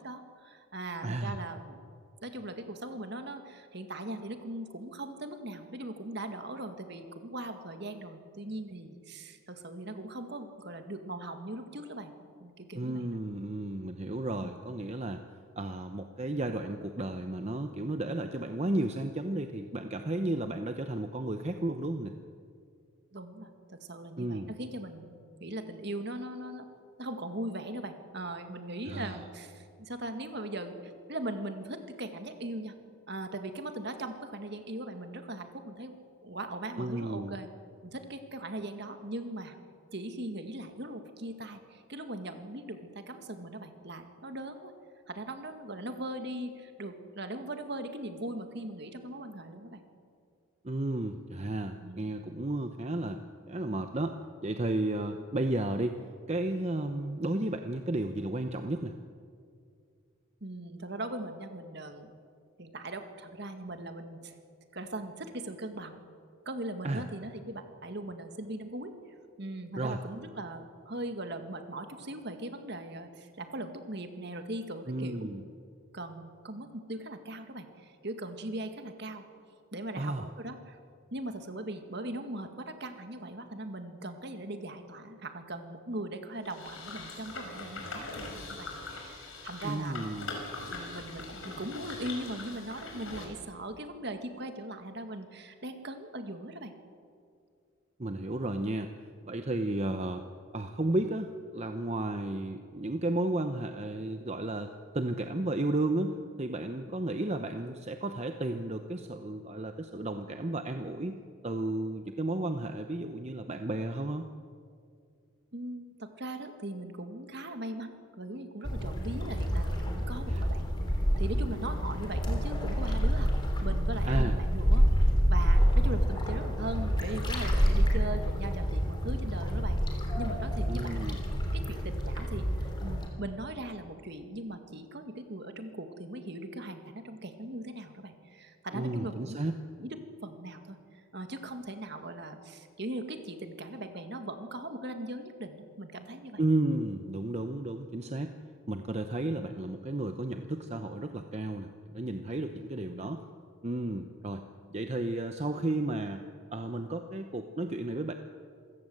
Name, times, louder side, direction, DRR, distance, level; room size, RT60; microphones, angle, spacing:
voice 1, 0.0-1.8 2.2-12.1 12.4-13.1 14.4-14.6 23.1-26.7 27.0-32.7 33.1-35.9 36.2-37.5 37.8-39.6 39.9-44.7 45.1-49.8 51.8-52.1 55.1-55.2 60.4-62.1 62.6-64.4 64.7-66.0 66.5-68.9 69.4-75.3 75.9-79.2 79.7-80.8 81.1-89.9 90.7-96.7 115.5-120.7 121.2-123.3 123.6-124.8 125.3-129.8 130.2-131.2 131.5-139.4 139.8-140.0 140.2-146.4 152.8-153.1, right 1 dB, 50° right, 7 dB, 1.9 m, -40 dB
voice 2, 1.0-1.4 12.7-15.2 15.6-22.1 24.2-24.5 28.8-29.2 36.8-37.4 50.6-53.2 53.5-56.0 56.3-59.0 66.8-67.0 69.7-70.0 74.9-75.4 80.0-80.3 89.6-90.4 98.0-98.9 99.2-100.2 100.5-111.2 111.4-114.3 120.3-120.4 124.1-124.4 130.7-131.2 138.7-139.5 146.4-148.3 148.7-153.2 153.6-154.4 154.7-156.2 156.5-158.1, right 1 dB, 30° right, 7 dB, 0.8 m, -33 dB
sound 1, 86.4-93.2, left 3 dB, 75° left, 5.5 m, -42 dB
sound 2, 118.6-133.1, equal, 20° left, 3.4 m, -28 dB
27.0 x 16.5 x 7.9 m, 2.3 s
head